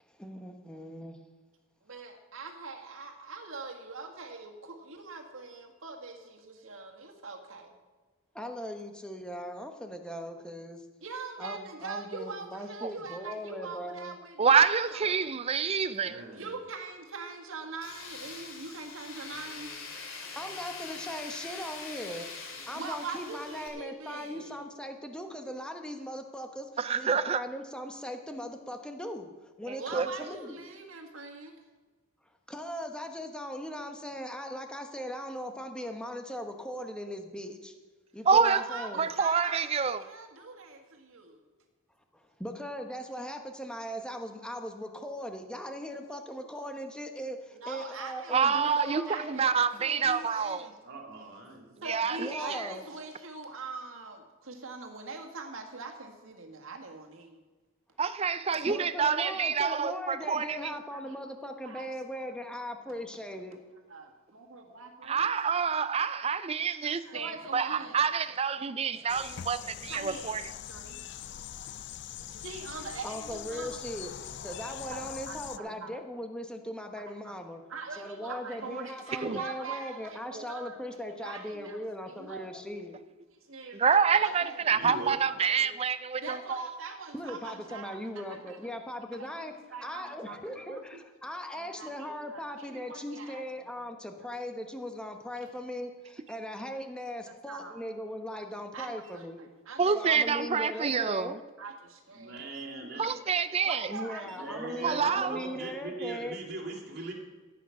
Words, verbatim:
Mm-mm. But I had, I, I love you. Okay, you my friend. Fuck that shit, Krishan. It's okay. I love you too, y'all. I'm finna go because you don't got to go. You want to do it like you over there with Why you keep leaving? You can't change your name. You can't change your name. I'm not gonna change shit on here. I'm well, gonna keep my name and find you something safe to do because a lot of these motherfuckers need to find them something safe to motherfucking do when it well, comes to me. Why you leaving, friend? Cause I just don't, you know what I'm saying? I like I said, I don't know if I'm being monitored or recorded in this bitch. You feel oh, what I'm saying? Recording you. Because that's what happened to my ass. I was I was recorded. Y'all didn't hear the fucking recording and shit. And, no, and, uh, oh, you talking about on Vito room? Uh-uh. Yeah, yeah. With you, um, Krishan, when they were talking about you, I couldn't sit in there. I didn't want to hear. Okay, so you didn't know that Vito was recording me? Hop on the motherfucking bandwagon. I appreciate it. I uh I I did listen, but I, I didn't know you didn't know you wasn't being recorded. On some real shit. Cause I went on this hoe, but I definitely was listening through my baby mama. So the ones that did hop on the bandwagon, I sure appreciate y'all being real on some real shit. Girl, ain't nobody finna hop on a bandwagon with them folks. Look, Poppy talking about you real quick. Yeah, Poppy, because I I I actually heard, Poppy, that you said um to pray, that you was gonna pray for me, and a hating ass fuck nigga was like, don't pray for me. Who so said don't pray for you? Man, who said that? Yeah, I mean, hello? I mean,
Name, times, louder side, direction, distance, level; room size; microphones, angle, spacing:
voice 1, 0.2-1.2 8.3-10.8 11.4-14.2 20.1-22.3 22.7-26.7 26.9-29.3 29.6-30.6 32.5-37.7 38.1-39.1 42.1-49.4 52.2-52.9 58.7-63.6 73.0-74.1 74.4-77.6 78.0-82.9 87.1-89.5 89.8-99.5 99.9-101.4 103.9-106.4, equal, 5° left, 1.0 m, -39 dB
voice 2, 1.8-7.8 11.0-15.4 16.3-19.7 22.7-24.6 29.8-31.6 38.4-41.4 47.5-50.8 51.8-57.4 58.5-58.7 60.2-60.4 60.9-61.2 61.6-61.9 62.1-62.7 63.9-65.3 66.2-66.3 66.8-68.0 68.6-68.8 69.0-69.2 69.9-71.0 72.2-73.8 74.9-76.0 77.0-77.4 77.7-80.8 81.2-82.6 83.5-85.1 85.4-85.7 86.2-88.7 89.1-91.0 91.5-93.4 94.2-94.3 96.3-96.4 97.3-97.8 98.7-100.8 101.6-103.1 103.6-105.1, right 4 dB, 75° right, 1.9 m, -43 dB
voice 3, 14.4-16.2 26.8-27.4 29.7-30.1 38.3-38.6 39.0-40.0 48.3-49.0 49.3-50.6 51.9-52.2 52.5-52.7 58.0-60.8 65.1-70.4 79.2-79.4 80.3-80.4 83.7-86.6 99.8-101.4 103.0-103.9 104.8-105.4, right 6 dB, 30° right, 0.4 m, -27 dB
voice 4, 15.9-16.5 29.9-30.1 50.8-51.9 84.7-85.2 102.1-103.0 104.3-107.1, right 2 dB, 50° right, 2.6 m, -41 dB
Tools, 17.8-23.7, left 4 dB, 75° left, 2.6 m, -43 dB
sound 1, 69.1-75.6, left 10 dB, 55° left, 0.4 m, -42 dB
15.0 x 8.7 x 5.8 m
head